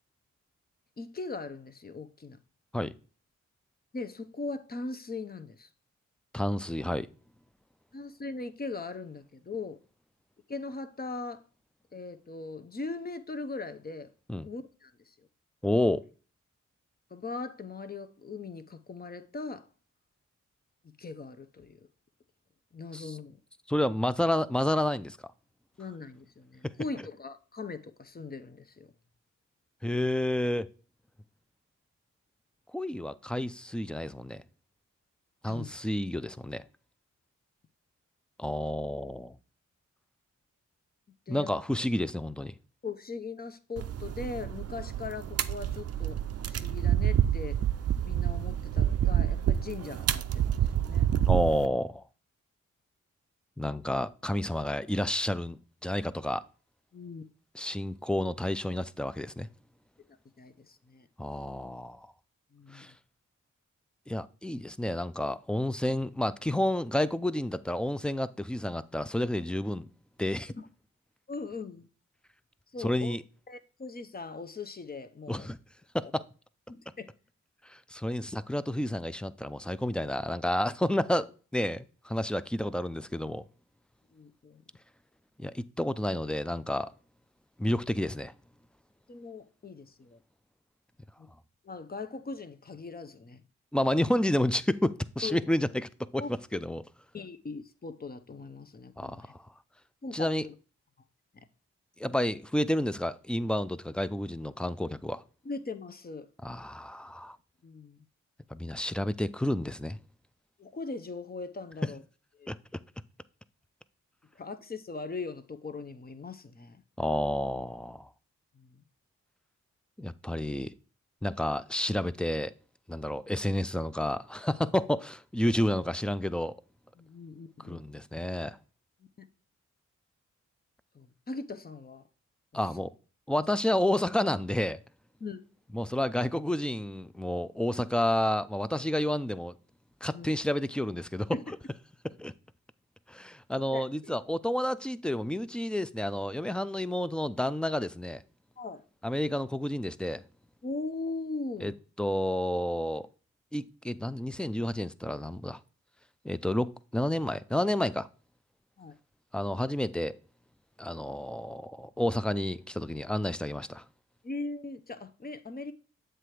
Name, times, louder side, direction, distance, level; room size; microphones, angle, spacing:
voice 1, 1.0-2.4 3.9-5.7 7.9-9.8 10.5-11.4 11.9-14.1 14.4-15.3 17.1-19.7 21.0-21.8 22.7-23.4 25.8-28.9 35.5-35.7 41.3-41.5 42.8-46.2 46.5-47.6 48.0-51.1 56.9-57.2 60.4-61.1 62.5-63.0 70.6-70.7 71.3-71.9 72.7-73.2 73.5-75.5 76.7-77.1 84.1-84.6 89.1-90.2 91.2-91.3 91.6-93.4 95.2-95.5 96.2-96.6 97.1-99.3 100.0-100.5 101.3-101.5 105.4-106.3 107.6-108.0 110.6-112.0 112.4-112.5 114.4-116.8 118.5-118.8 127.0-127.8 129.2-129.3 130.9-132.0 135.2-135.4 140.1-140.3 143.7-144.2 148.6-148.8 150.6-151.8 158.8-158.9 164.2-165.7, left 3 dB, 30° left, 0.7 m, -40 dB
voice 2, 6.3-7.1 14.3-14.5 15.6-16.1 22.9-23.2 23.7-25.2 26.6-26.7 29.8-30.7 32.7-34.4 35.4-36.6 38.4-39.4 41.3-42.5 51.3-52.0 53.6-56.4 57.6-59.5 61.2-62.1 62.7-62.9 64.1-69.9 70.2-70.5 72.8-73.2 75.3-75.6 75.9-76.2 77.7-83.4 85.4-86.9 87.6-88.3 93.7-96.2 96.5-96.8 99.0-99.4 100.1-100.4 102.0-105.2 106.4-107.4 108.5-110.0 111.8-111.9 112.5-112.6 117.0-118.1 120.0-120.7 121.2-122.5 122.9-126.5 127.7-128.6 132.5-132.9 133.3-134.8 135.7-139.6 140.0-141.4 142.0-142.3 143.1-148.2 149.0-150.2 151.6-151.7 152.0-153.1 153.5-155.6 156.2-158.1 159.3-160.2 160.8-163.8, left 1 dB, 5° left, 0.4 m, -30 dB
sound 1, 43.8-51.7, right 10 dB, 55° right, 0.5 m, -28 dB
7.6 x 3.4 x 4.8 m
cardioid pair, 50°, 30 cm